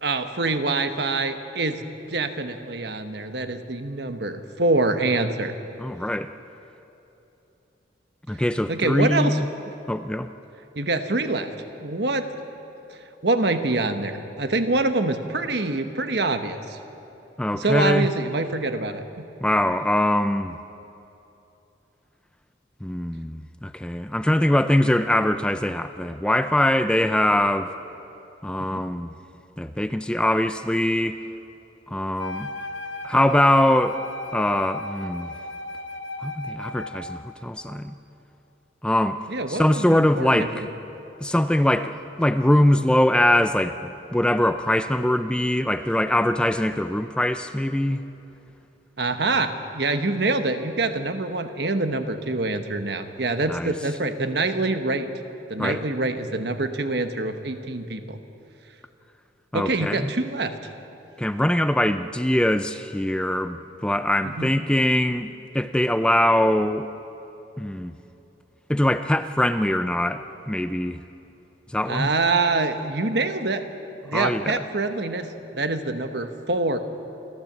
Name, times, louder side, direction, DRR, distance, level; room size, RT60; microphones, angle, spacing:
voice 1, 0.0-5.6 8.7-9.4 10.8-11.5 11.8-12.3 12.9-16.8 17.5-19.0 28.7-28.8 39.3-40.7 49.0-55.1 55.5-58.2 59.5-60.5 64.4-64.5 71.9-73.6 74.0-75.3 75.6-76.8, right 2 dB, 60° right, 8 dB, 1.2 m, -25 dB
voice 2, 5.8-6.3 8.3-9.5 9.9-10.3 17.4-18.1 19.4-20.6 22.8-27.7 28.4-29.1 29.6-31.2 31.9-32.5 33.0-34.0 34.3-35.3 36.2-38.0 38.8-39.2 39.5-40.7 41.2-48.0 53.5-53.7 55.6-55.8 59.5-60.1 61.2-66.9 67.6-67.9 68.7-71.0 71.7-72.1 74.1-74.6, left 1 dB, 5° left, 10 dB, 0.4 m, -22 dB
Wind instrument woodwind instrument, 32.2-37.2, left 1 dB, 80° left, 1.6 m, -35 dB
29.0 x 12.5 x 7.4 m, 2.9 s
head